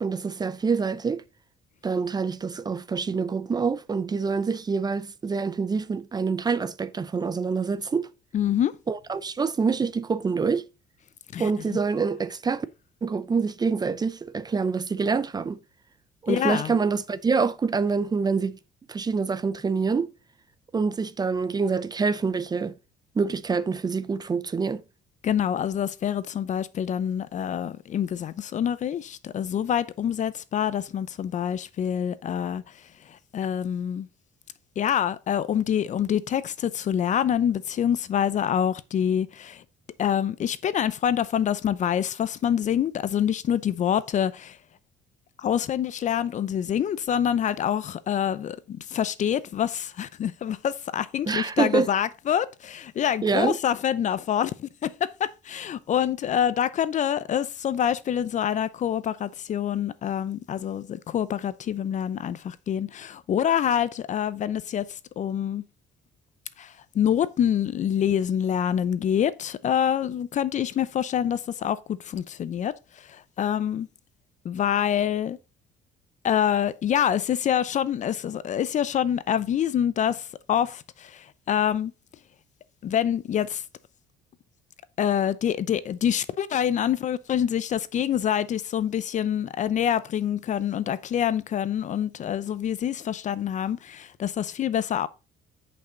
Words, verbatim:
und das ist sehr vielseitig, dann teile ich das auf verschiedene Gruppen auf und die sollen sich jeweils sehr intensiv mit einem Teilaspekt davon auseinandersetzen. Mhm. Und am Schluss mische ich die Gruppen durch und sie sollen in Expertengruppen sich gegenseitig erklären, was sie gelernt haben. Und ja. vielleicht kann man das bei dir auch gut anwenden, wenn sie verschiedene Sachen trainieren und sich dann gegenseitig helfen, welche Möglichkeiten für sie gut funktionieren. Genau, also das wäre zum Beispiel dann äh, im Gesangsunterricht äh, so weit umsetzbar, dass man zum Beispiel äh, ähm, ja, äh, um die, um die Texte zu lernen, beziehungsweise auch die, ähm, ich bin ein Freund davon, dass man weiß, was man singt, also nicht nur die Worte auswendig lernt und sie singt, sondern halt auch äh, versteht, was, was eigentlich da gesagt wird. Ja, ein ja. großer Fan davon. Und äh, da könnte es zum Beispiel in so einer Kooperation, ähm, also kooperativem Lernen einfach gehen. Oder halt, äh, wenn es jetzt um Noten lesen lernen geht, äh, könnte ich mir vorstellen, dass das auch gut funktioniert. Ähm, Weil, äh, ja, es ist ja schon, es ist ja schon erwiesen, dass oft, ähm, wenn jetzt äh, die, die, die Schüler in Anführungsstrichen sich das gegenseitig so ein bisschen äh, näher bringen können und erklären können und äh, so wie sie es verstanden haben, dass das viel besser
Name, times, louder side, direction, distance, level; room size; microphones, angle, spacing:
voice 1, 0.0-1.2 1.8-8.1 8.9-10.6 11.4-12.7 13.0-15.6 16.2-18.6 18.9-20.1 20.7-22.7 23.2-24.8 51.3-51.9 53.2-53.6, right 5 dB, 25° right, 0.5 m, -26 dB
voice 2, 8.3-8.7 11.3-11.5 16.3-16.7 25.2-32.6 33.1-34.1 34.8-39.6 40.0-44.6 45.4-65.6 66.6-73.9 74.4-75.4 76.2-81.9 82.8-83.6 85.0-95.1, left 9 dB, 45° left, 0.6 m, -26 dB
9.2 x 5.5 x 3.9 m
cardioid pair, 110°, 17 cm